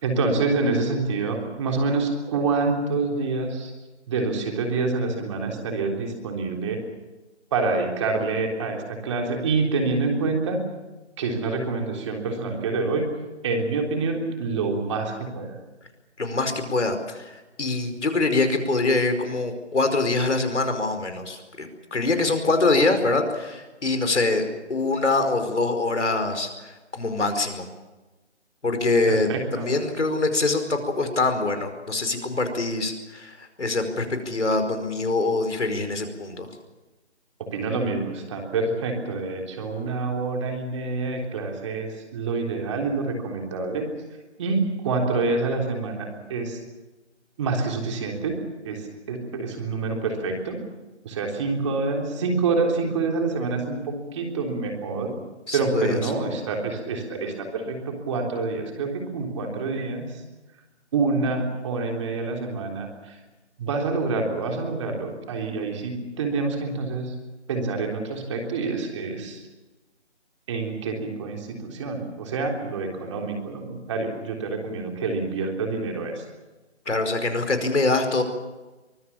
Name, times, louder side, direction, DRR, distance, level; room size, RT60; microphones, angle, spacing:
voice 1, 0.0-3.7 4.1-6.8 7.5-10.6 11.2-13.1 13.4-15.6 29.1-29.7 37.5-43.9 44.4-46.6 47.4-48.4 48.6-50.6 51.0-55.1 55.5-60.2 60.9-63.2 63.6-67.1 67.5-69.4 70.5-76.2, right 3 dB, 25° right, 2 dB, 3.6 m, -27 dB
voice 2, 16.2-27.6 28.6-36.5 55.5-56.0 76.8-78.2, left 3 dB, 75° left, 7 dB, 5.1 m, -24 dB
24.0 x 21.0 x 7.3 m, 1.1 s
figure-of-eight pair, 165°, 35 cm